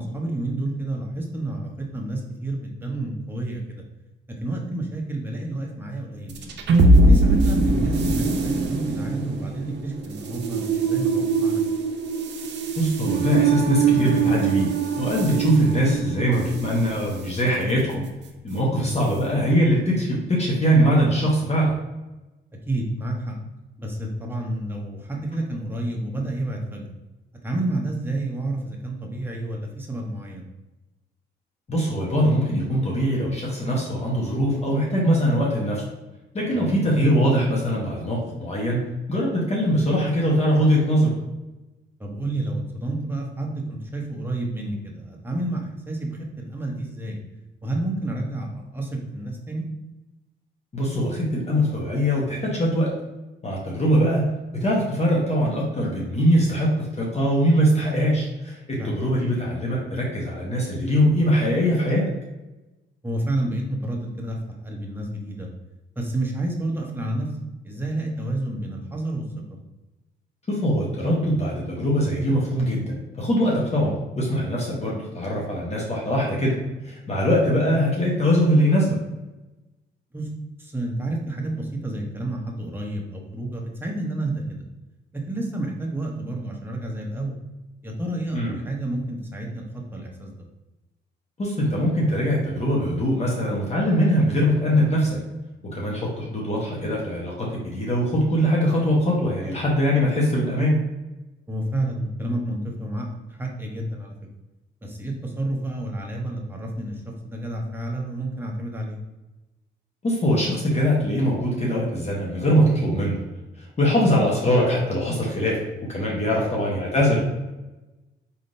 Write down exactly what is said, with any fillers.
أصحابي اليومين دول كده لاحظت إن علاقتنا بناس كتير بتبان قوية كده، لكن وقت المشاكل بالاقي اللي واقف معايا قليل. ليه ساعتها بنحس إن إحنا محتاجين نتعافى وبعدين نكتشف إن هما مش زي ما توقعنا كده؟ بُص، هو ده إحساس ناس كتير بتعدّي بيه، أوقات بتشوف الناس زي ما بتتمنى مش زي حقيقتهم، المواقف الصعبة بقى هي اللي بتكشف بتكشف يعني معدن الشخص فعلًا. أكيد معاك حق، بس طبعًا لو حد كده كان قريب وبدأ يبعد فجأة، أتعامل مع ده إزاي وأعرف إذا كان طبيعي والّا في سبب معين؟ بُص، هو البُعد ممكن يكون طبيعي لو الشخص نفسه عنده ظروف أو محتاج مثلًا وقت لنفسه، لكن لو في تغيير واضح مثلًا بعد موقف معين، جرّب تتكلم بصراحة كده وتعرف وجهة نظره. طب قُل لي لو اتصدمت بقى في حد كنت شايفه قريب مني كده، أتعامل مع إحساسي بخيبة الأمل دي إزاي؟ وهل ممكن أرجّع أثق في الناس تاني؟ بُص، هو خيبة الأمل طبيعية وبتحتاج شوية وقت، مع التجربة بقى بتعرف تفرّق طبعًا أكتر بين مين يستحق الثقة ومين ما يستحقهاش، فعلًا. التجربة دي بتعلمك تركّز على الناس اللي ليهم قيمة حقيقية في حياتك. هو فعلًا بقيت متردد كده أفتح قلبي لناس جديدة، بس مش عايز برضه أقفل على نفسي، إزاي ألاقي توازن بين الحذر والثقة؟ شوف، هو التردد بعد تجربة زي دي مفهوم جدًا، فخُد وقتك طبعًا واسمح لنفسك برضه تتعرّف على الناس واحدة واحدة كده، مع الوقت بقى هتلاقي التوازن اللي يناسبك. بُص، أنت عارف في حاجات بسيطة زي الكلام مع حد قريب أو خروجة بتساعدني إن أنا أهدى كده، لكن لسه محتاج وقت برضه عشان أرجع زي الأول. يا ترى إيه أكتر إمم. حاجة ممكن تساعدني أتخطى الإحساس ده؟ بُص، أنت ممكن تراجع التجربة بهدوء مثلًا وتتعلم منها من غير ما تأنِّب نفسك، وكمان حُط حدود واضحة كده في العلاقات الجديدة وخُد كل حاجة خطوة بخطوة يعني لحد يعني ما تحس بالأمان. هو فعلًا كلامك منطقي ومعاك حق جدًا على فكرة، بس إيه التصرُّف بقى أو العلامة اللي تعرّفني إن الشخص ده جدع فعلًا وممكن أعتمد عليه؟ بُص، هو الشخص الجدع تلاقيه موجود كده وقت الزنقة من غير ما تطلب منه، ويحافظ على أسرارك حتى لو حصل خلاف، وكمان بيعرف طبعًا يعتذر.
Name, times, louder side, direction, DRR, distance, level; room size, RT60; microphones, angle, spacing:
voice 1, 0.0-3.8 4.4-6.5 7.1-11.7 18.8-18.9 22.7-23.3 23.8-26.9 27.4-30.4 36.5-36.8 42.0-47.2 47.6-49.6 58.8-59.0 63.0-65.5 66.0-67.3 67.6-69.2 73.8-73.9 77.2-77.3 80.1-80.3 80.6-84.6 85.1-87.3 87.8-89.6 89.9-90.4 95.9-96.0 101.5-103.1 103.4-104.1 104.8-109.0 116.3-116.5, right 1 dB, 10° right, 0 dB, 1.0 m, -30 dB
sound 1, 6.3-16.8, right 3 dB, 60° right, 0.6 m, -21 dB
voice 2, 12.8-14.7 15.0-18.0 18.4-21.7 31.7-35.8 36.3-38.8 39.1-41.1 50.7-52.9 53.4-54.3 54.5-62.0 70.5-76.6 76.8-79.0 88.3-88.6 91.4-95.2 95.7-100.8 110.0-113.2 113.6-115.6 115.9-117.2, equal, 35° left, -3 dB, 1.2 m, -22 dB
4.4 x 3.6 x 2.7 m, 1.1 s
cardioid pair, 90°, 20 cm